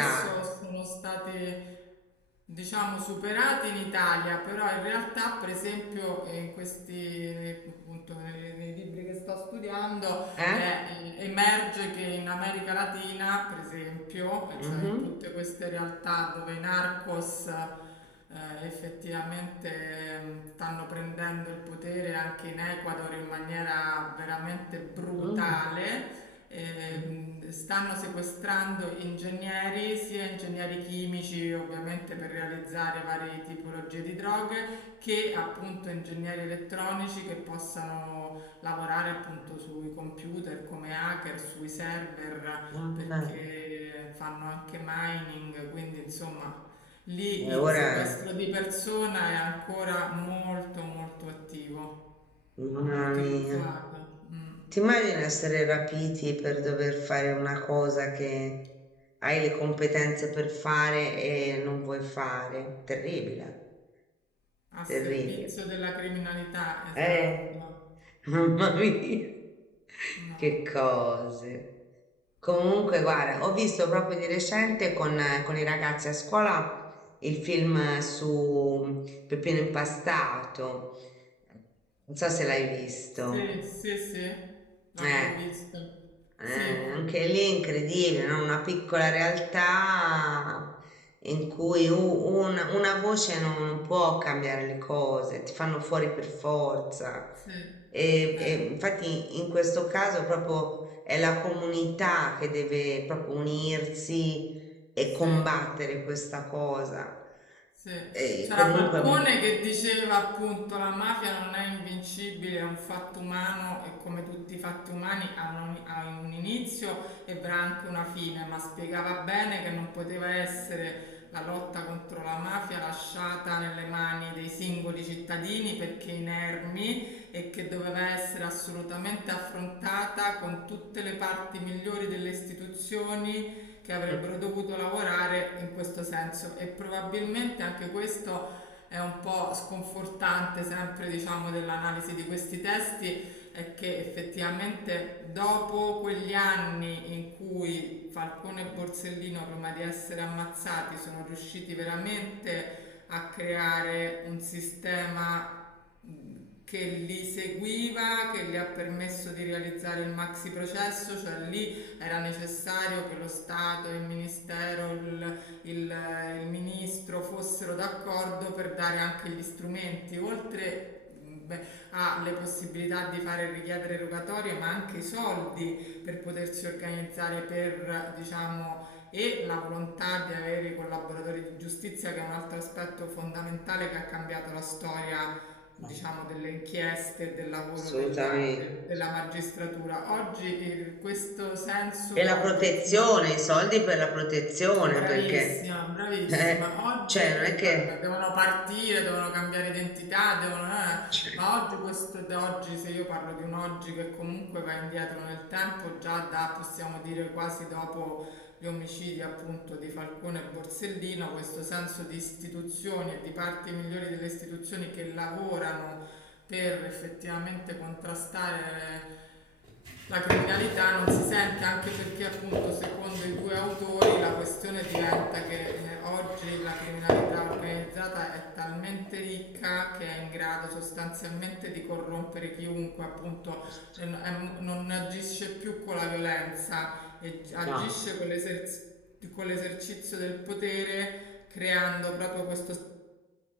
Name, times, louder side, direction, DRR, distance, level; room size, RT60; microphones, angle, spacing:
voice 1, 0.0-1.8 2.5-46.6 46.8-51.9 53.0-54.6 64.7-67.3 67.5-67.7 70.2-70.6 83.3-84.4 84.9-85.9 86.5-86.8 97.5-97.7 98.3-98.5 105.2-105.4 107.8-155.5 156.0-170.8 171.1-193.0 194.9-219.4 220.1-238.8 239.2-242.8, left 3 dB, 55° left, 1 dB, 1.5 m, -34 dB
voice 2, 14.6-15.1 25.2-25.5 26.9-27.1 42.7-43.4 47.4-48.1 52.6-53.7 54.7-58.5 59.2-63.5 64.9-65.5 67.0-67.4 68.2-69.2 69.9-71.6 72.4-76.7 77.2-80.8 82.1-83.5 85.0-85.4 86.4-90.7 91.2-97.2 97.9-100.7 101.1-104.4 105.0-107.1 108.1-109.2 134.1-134.2 185.8-186.0 187.8-188.7 192.2-195.5 196.3-196.6 197.1-197.8 201.1-201.2 237.7-237.9, equal, ahead, 1 dB, 1.1 m, -28 dB
Large rocks, 219.6-228.4 229.1-229.6, right 1 dB, 25° right, 2.4 m, -31 dB
10.5 x 3.9 x 4.8 m, 1.2 s
cardioid pair, 90°, 20 cm